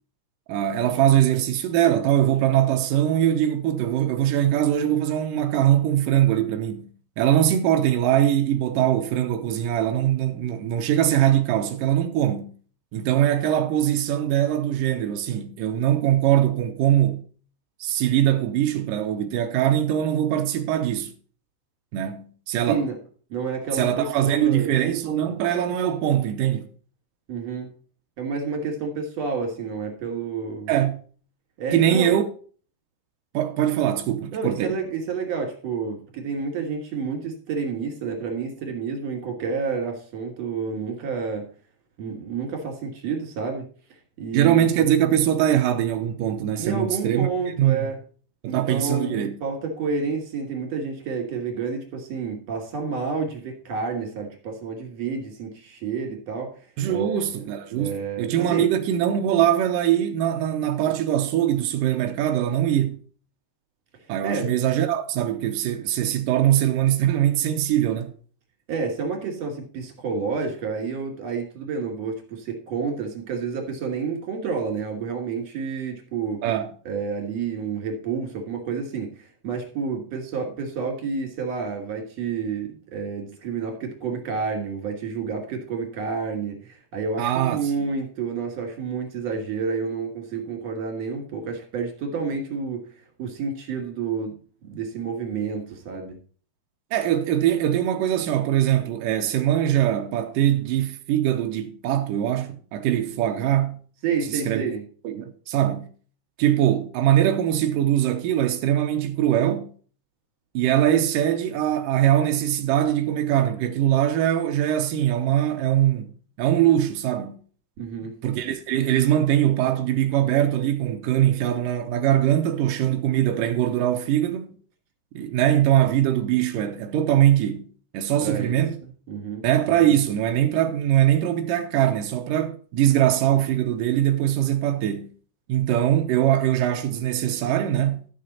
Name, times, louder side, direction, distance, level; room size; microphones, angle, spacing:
voice 1, 0.5-12.5 12.9-17.2 17.8-21.1 21.9-22.8 23.7-26.7 30.7-31.0 31.7-32.2 33.3-34.8 44.3-47.3 47.6-47.9 48.4-49.4 56.8-63.0 64.1-68.1 76.4-76.7 87.2-87.6 96.9-103.8 104.3-104.7 105.0-105.9 106.4-109.7 110.5-116.1 116.4-117.4 118.2-124.5 125.1-127.7 127.9-128.8 129.4-135.1 135.5-138.0, right 11 dB, 90° right, 1.9 m, -22 dB
voice 2, 23.3-24.7 27.3-27.7 28.2-30.7 31.6-32.1 34.3-41.4 42.0-43.7 44.2-44.7 46.6-48.0 48.4-56.5 56.9-57.2 57.7-58.6 64.2-64.5 68.7-76.4 76.8-92.8 93.2-94.3 94.6-96.2 104.0-104.8 117.8-118.1 128.2-128.7 129.1-129.4, right 5 dB, 40° right, 3.3 m, -29 dB
12.5 x 6.5 x 4.1 m
omnidirectional pair, 5.1 m